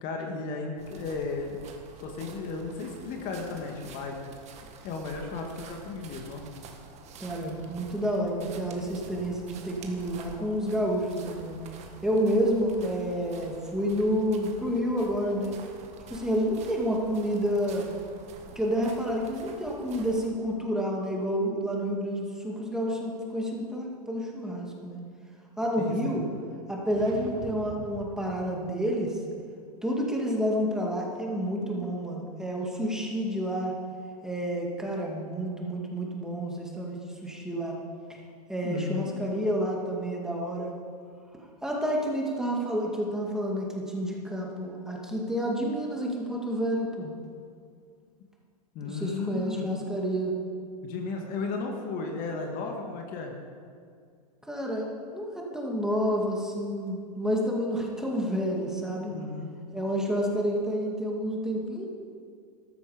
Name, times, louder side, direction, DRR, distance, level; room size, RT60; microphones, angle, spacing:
voice 1, 0.0-1.6 2.0-4.2 4.8-6.5 25.8-26.2 38.6-39.1 48.7-49.7 50.8-53.3 59.1-59.5, left 4 dB, 40° left, 2 dB, 1.9 m, -34 dB
Snow footsteps close perspective, 0.8-20.3, right 5 dB, 30° right, 1.8 m, -48 dB
voice 2, 7.2-11.6 12.0-15.6 16.1-17.9 18.5-25.0 25.6-26.3 26.7-29.2 29.8-33.7 34.2-37.8 38.5-40.7 41.6-47.1 48.8-50.4 54.4-59.1 59.7-61.9, equal, 5° right, -2 dB, 2.4 m, -29 dB
sound 1, 26.8-29.0, right 7 dB, 55° right, 1.3 m, -45 dB
13.0 x 12.5 x 5.1 m, 2.2 s
hypercardioid pair, 115°, 21 cm